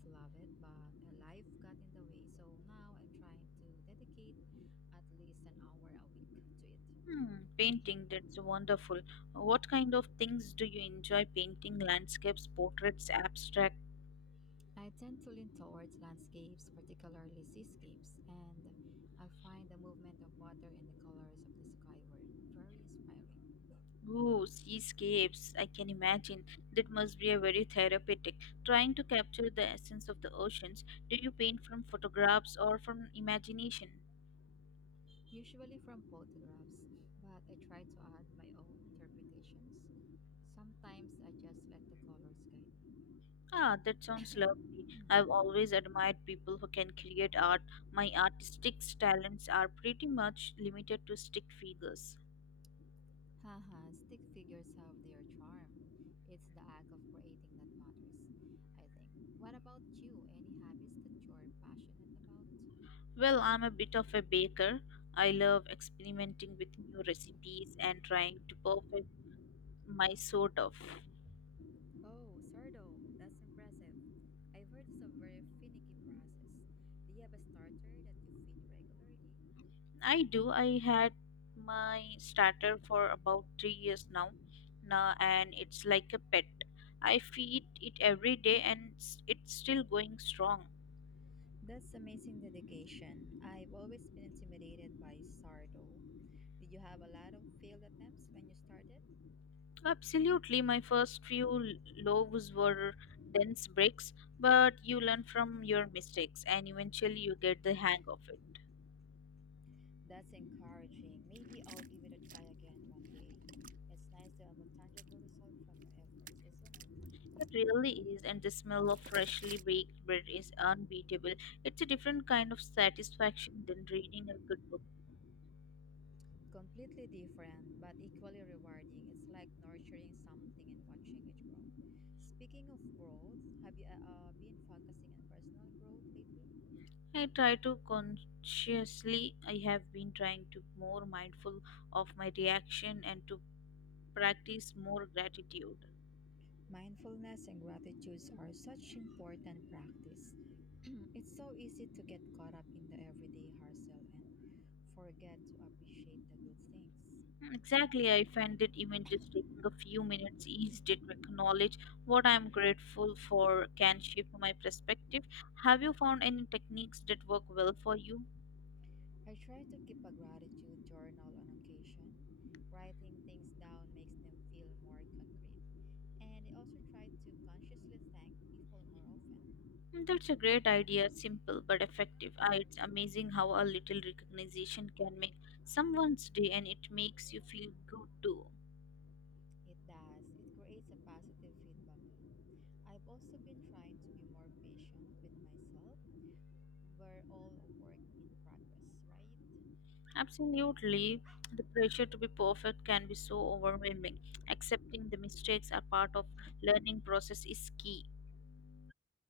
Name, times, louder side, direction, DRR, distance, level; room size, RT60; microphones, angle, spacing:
voice 1, 0.0-6.8 7.8-8.0 14.2-23.8 35.1-39.9 40.5-41.8 42.1-42.9 44.2-44.6 44.9-45.1 53.4-55.8 56.2-58.1 58.7-60.9 61.3-62.5 67.2-67.5 68.0-68.1 71.2-71.7 72.0-74.0 74.5-75.8 76.1-76.3 77.1-79.4 91.2-96.0 96.3-99.0 103.2-103.3 108.0-108.1 109.7-113.4 113.9-117.5 123.7-123.8 126.5-131.7 131.9-133.4 133.6-136.5 145.5-145.6 146.4-156.9 159.0-159.3 159.9-160.1 160.4-160.8 168.8-172.3 172.7-175.6 176.2-179.4 184.5-184.8 185.6-185.8 187.3-187.5 189.6-190.3 190.5-192.3 192.6-196.0 196.3-196.4 196.8-199.4 200.1-200.2 201.2-201.4 204.4-204.5 206.4-206.6 207.8-208.0 208.9-209.0, equal, ahead, 3.9 m, -61 dB
voice 2, 7.6-8.2 8.4-9.0 9.4-12.0 12.2-12.3 12.6-13.3 13.5-13.7 24.1-25.3 25.6-26.4 26.9-28.0 28.7-30.0 30.3-30.5 31.1-31.8 32.2-33.7 43.5-43.8 44.1-44.5 45.1-46.1 46.5-46.9 47.2-47.6 48.0-48.3 49.0-50.8 51.6-51.9 63.2-64.8 65.2-65.6 66.1-66.3 67.5-68.3 68.7-69.0 69.9-70.7 80.0-81.1 81.7-82.0 82.4-84.3 84.9-85.5 85.8-86.0 86.3-86.4 87.0-87.6 88.0-88.8 89.6-90.1 90.4-90.6 99.8-102.9 103.3-103.9 104.4-105.9 106.2-108.0 117.5-118.4 118.7-119.8 120.1-121.3 122.1-122.9 123.2-123.5 123.9-124.3 137.1-138.2 138.5-140.4 140.8-141.6 141.9-143.1 144.2-145.3 145.5-145.7 157.7-159.0 159.9-161.0 161.3-161.7 162.1-164.0 164.4-164.5 165.1-165.2 165.6-166.5 166.7-166.9 167.3-168.2 179.9-181.8 182.2-184.0 184.4-185.3 185.8-187.1 187.5-187.7 188.2-188.4 200.2-201.2 201.8-202.1 202.4-203.0 203.3-204.1 204.9-205.1 205.4-206.1 206.6-207.2 207.9-208.0, left 7 dB, 90° left, 0.4 m, -34 dB
sound 1, 111.4-112.7 113.0-113.8 114.1-114.3 114.8-115.1 115.8-115.9 116.2-117.5 118.8-119.6, right 8 dB, 45° right, 6.0 m, -54 dB
open air
head